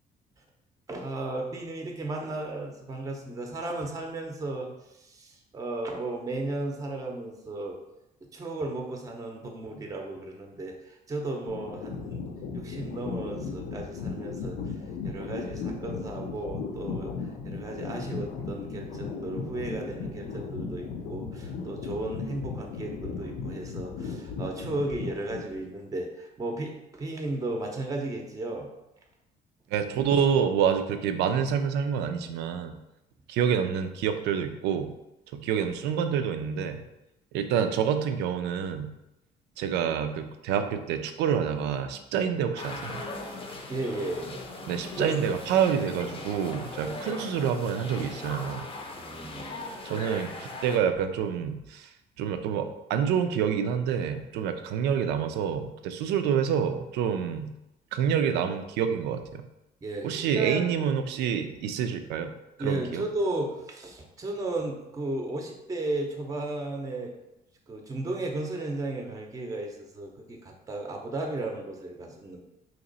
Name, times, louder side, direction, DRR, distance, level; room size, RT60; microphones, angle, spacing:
voice 1, 0.9-7.8 8.2-28.7 43.7-44.5 45.0-45.2 46.8-47.2 49.0-49.5 59.8-60.7 62.6-67.1 67.7-72.4, right 2 dB, 20° right, 2 dB, 0.6 m, -35 dB
sound 1, 11.5-25.7, left 5 dB, 85° left, 0.5 m, -36 dB
voice 2, 29.7-32.8 33.3-34.9 35.3-36.8 37.3-38.9 39.6-43.1 44.7-48.7 49.8-57.5 57.9-59.4 60.0-62.3 62.6-63.0, right 7 dB, 85° right, 8 dB, 0.4 m, -27 dB
sound 2, 42.6-50.8, left 2 dB, 30° left, 0.6 m, -39 dB
2.9 x 2.9 x 4.0 m, 0.91 s
cardioid pair, 110°, 17 cm